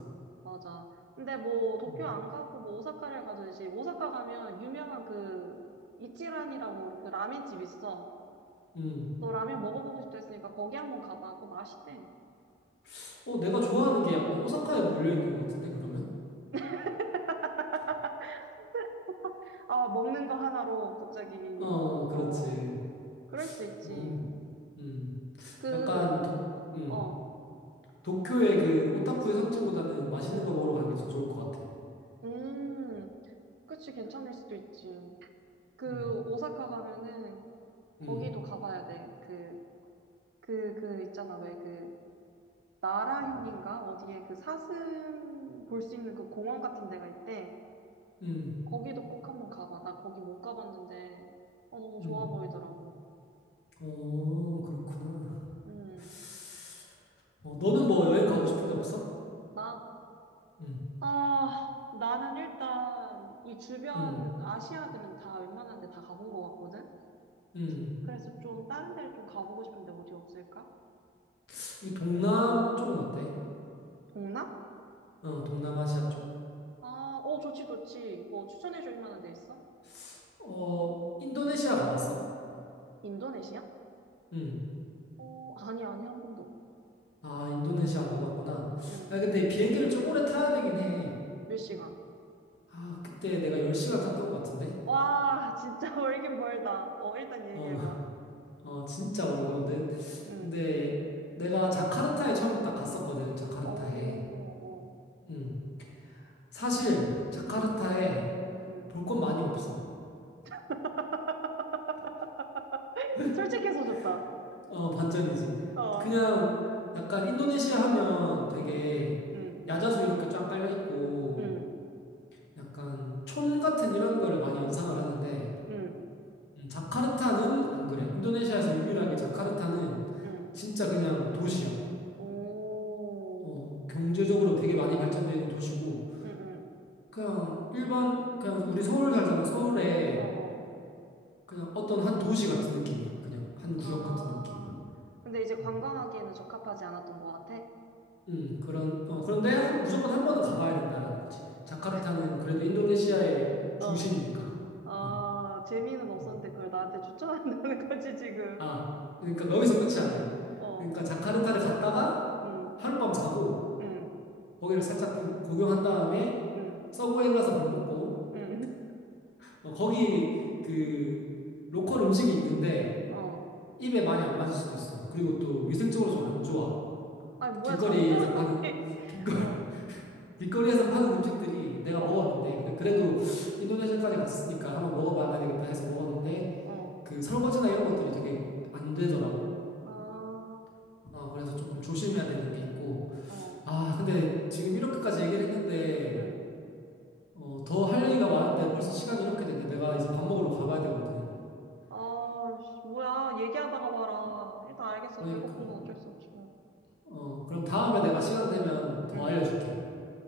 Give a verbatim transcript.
맞아. 근데 뭐 도쿄 안 가고 뭐 오사카를 가든지 오사카 가면 유명한 그 이치란이라고 그 라멘집 있어. 음. 너 라면 먹어보고 싶다 했으니까 거기 한번 가봐. 그거 맛있대. 어, 내가 좋아하는 게 약간 오사카에 몰려있는 것 같은데, 그러면? 아, 먹는 거 하나로 갑자기. 어, 그렇지. 그럴 수 있지. 음, 음. 약간, 그, 도, 음. 어. 도쿄의 그 오타쿠의 성지보다는 맛있는 거 먹으러 가는 게 더 좋을 것 같아. 음, 그치, 괜찮을 수도 있지. 그, 음. 오사카 가면은, 거기도 음. 가봐야 돼. 그, 그, 그, 있잖아. 왜 그, 나라현인가? 어디에 그 사슴 볼 수 있는 그 공원 같은 데가 있대. 음. 거기도 꼭 한번 가봐. 나 거기 못 가봤는데, 어, 너무 좋아 음. 보이더라고. 어, 그렇구나. 음. 어, 너는 뭐 여행 가고 싶은 데 없어? 나? 음. 아, 나는 일단 이 주변 음. 아시아들은 다 웬만한 데 다 가본 것 같거든? 음. 그래서 좀 다른 데를 좀 가보고 싶은데 어디 없을까? 이 동남 쪽은 어때? 동남? 어, 동남아시아 쪽. 아, 어, 좋지, 좋지. 뭐 추천해줄 만한 데 있어? 어, 인도네시아 가봤어? 인도네시아? 음. 어, 아니, 아니, 한 번도. 아, 인도네시아 안 가봤구나. 아, 응. 근데 비행기를 좀 오래 타야 되긴 해. 몇 시간? 아, 그때 내가 열 시간 탔던 것 같은데? 와, 진짜 멀긴 멀다. 어, 일단 얘기해봐. 어, 어, 진짜 멀거든. 응. 근데 내가 자카르타에 처음 딱 갔었거든, 어, 자카르타에. 어, 음. 사실, 자카르타에 응. 볼 건 많이 없어. 솔직해서 좋다. 어, 반전이지. 어, 그냥 약간 인도네시아 하면 되게 응, 야자수 이렇게 쫙 깔려 응, 있고 약간 촌 같은 이런 거를 많이 연상을 하는데 응, 음, 자카르타는 안 그래. 인도네시아에서 유일하게 자카르타는 응. 진짜 그냥 도시야. 오, 어, 경제적으로 되게 많이 발전되어 있는 도시고 응, 응. 그냥 일반 그냥 우리 서울 살잖아. 어, 서울에 어. 그냥 어떤 한 도시 같은 느낌이야. 그냥 한 구역 같은 느낌. 아, 근데 이제 관광하기에는 적합하지 않았던 것 같아? 음, 그런, 어, 그런데 무조건 한 번은 가봐야 된다는 거지. 자카르타는 그래도 인도네시아의 어. 중심이니까. 어. 아, 재미는 없었는데 그걸 나한테 추천한다는 거지, 지금. 아, 그러니까 거기서 끝이 아니야. 그러니까 어, 자카르타를 갔다가 응, 하룻밤 자고 응, 거기를 살짝 구- 구경한 다음에 응, 서브웨이 가서 밥 먹고 응. 어, 거기 그 로컬 음식이 있는데 어. 입에 많이 안 맞을 수도 있어. 그리고 또 위생적으로 좀 안 좋아. 아니, 뭐야, 길거리에서 파는 자카르타에. 어, 길거리, 길거리에서 파는 음식들이 내가 먹었는데 근데 그래도 인도네시아까지 갔으니까 한번 먹어봐야 되겠다 해서 먹었는데 어. 그 설거지나 이런 것들이 되게 안 되더라고. 아, 어, 그래서 조금 조심해야 되는 게 있고 어, 아 근데 지금 이렇게까지 얘기를 응, 했는데 어, 더 할 얘기가 많은데 벌써 시간이 이렇게 됐는데 내가 이제 밥 먹으러 가봐야 되거든. 아, 씨, 뭐야, 얘기하다가 봐라. 일단 알겠어. 그러니까 배고픈 건 어쩔 수 없지 뭐. 어, 그럼 다음에 내가 시간 되면 더 응. 알려줄게.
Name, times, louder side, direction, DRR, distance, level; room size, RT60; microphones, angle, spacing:
voice 1, 0.4-0.9 1.2-5.6 6.0-8.1 9.2-12.1 16.5-18.9 19.2-21.8 22.1-22.6 23.3-24.2 25.6-26.1 26.9-27.2 30.3-30.6 32.2-33.1 33.7-35.1 35.8-37.4 38.0-39.6 40.5-41.9 42.8-47.5 48.7-51.3 51.7-53.0 55.6-56.1 59.5-59.8 61.0-66.9 68.1-70.7 74.1-74.5 76.8-79.6 83.0-83.6 85.2-86.5 88.9-89.1 91.5-91.9 94.9-98.0 100.2-100.5 103.6-104.9 107.5-107.7 108.7-108.9 110.4-114.2 115.8-116.1 118.6-118.9 119.3-119.6 121.4-121.7 125.7-126.0 129.3-129.6 130.2-130.5 132.2-133.6 136.2-136.6 140.2-140.6 143.8-144.8 145.2-147.6 151.9-152.0 153.8-154.1 154.9-158.6 160.6-160.9 162.4-162.7 163.8-164.1 166.5-166.8 168.3-168.7 173.1-173.4 177.4-179.6 182.0-182.2 182.8-183.0 186.6-186.9 189.9-190.7 193.3-193.6 196.1-196.4 201.9-206.0 206.3-206.5 209.1-209.4, right 4 dB, 75° right, 7 dB, 0.4 m, -36 dB
voice 2, 8.7-9.1 12.9-16.0 21.6-22.8 23.8-24.2 24.8-25.1 25.4-25.5 25.9-26.2 26.7-27.0 28.0-31.4 35.9-36.0 38.0-38.2 48.2-48.5 52.0-52.2 53.8-55.3 56.0-56.8 57.4-59.0 60.6-60.8 63.9-64.2 67.5-67.9 71.5-73.3 75.2-76.2 79.9-80.9 81.2-82.2 84.3-84.6 87.2-91.1 92.7-94.7 97.5-97.9 98.6-100.9 101.4-104.2 105.2-105.5 106.5-108.2 108.9-109.8 113.2-113.3 114.7-115.5 116.0-116.5 116.9-119.1 119.7-121.5 122.6-125.5 126.6-130.0 130.5-131.8 133.4-136.0 137.1-140.2 141.5-144.3 144.7-144.8 148.3-151.2 151.7-153.5 153.9-154.5 155.0-155.1 158.6-158.8 159.2-160.2 160.8-162.1 162.8-163.5 164.6-166.3 167.0-168.1 169.4-170.3 170.6-171.2 171.7-172.9 173.8-176.7 177.7-178.6 179.1-179.5 179.9-180.0 180.4-186.4 187.1-188.4 188.7-189.4 191.1-196.2 197.3-201.3 205.2-205.6 207.1-209.7, left 1 dB, 70° left, -1 dB, 1.0 m, -30 dB
6.0 x 5.9 x 3.4 m, 2.4 s
head